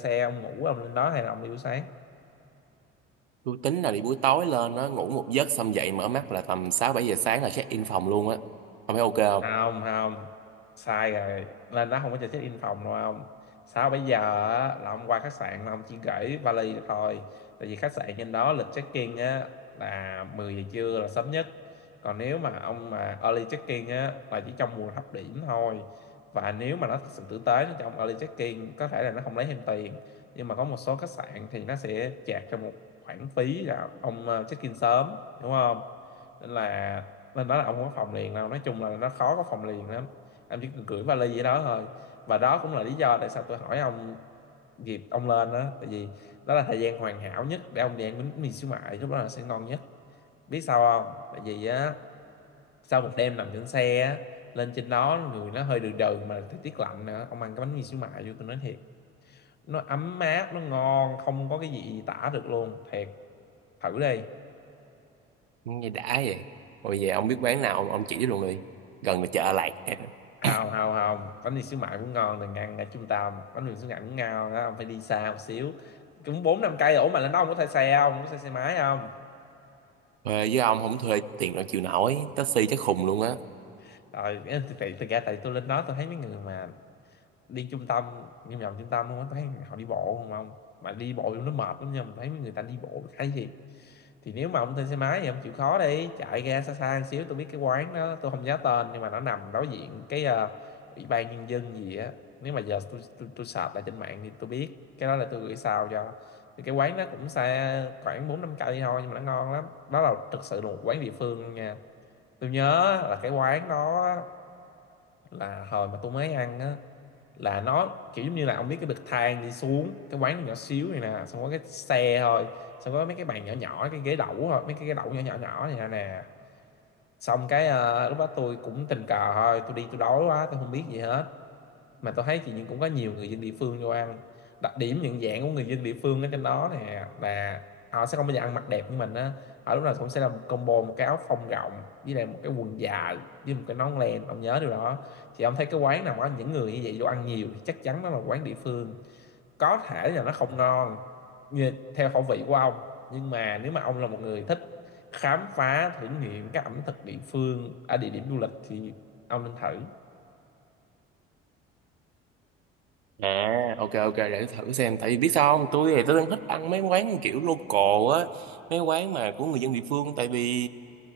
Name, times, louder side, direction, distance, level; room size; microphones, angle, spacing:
voice 1, 0.0-1.9 9.4-10.3 10.8-13.3 13.7-17.3 17.6-19.5 19.8-21.5 22.0-25.9 26.3-30.0 30.4-32.8 33.1-35.8 36.4-37.1 37.3-40.1 40.5-41.9 42.3-44.2 44.8-46.1 46.5-49.8 50.5-52.0 52.9-54.2 54.5-58.8 59.7-63.1 63.8-64.3 70.4-75.8 76.2-79.1 83.9-86.7 87.5-90.5 90.8-93.5 94.3-100.6 101.0-102.1 102.4-104.7 105.0-106.1 106.6-111.8 112.4-114.3 115.3-116.8 117.4-122.5 122.9-126.3 127.2-131.3 132.0-134.2 134.6-137.6 137.9-139.4 139.7-149.0 149.6-151.0 151.5-152.9 153.1-154.7 155.1-159.0 159.3-159.9, left 8 dB, 35° left, 0.8 m, -29 dB
voice 2, 3.5-8.4 8.9-9.4 65.7-66.4 66.8-68.6 69.0-70.1 70.4-70.6 80.2-83.4 163.2-170.7, right 10 dB, 85° right, 0.6 m, -26 dB
28.0 x 18.0 x 8.8 m
figure-of-eight pair, 55°, 31 cm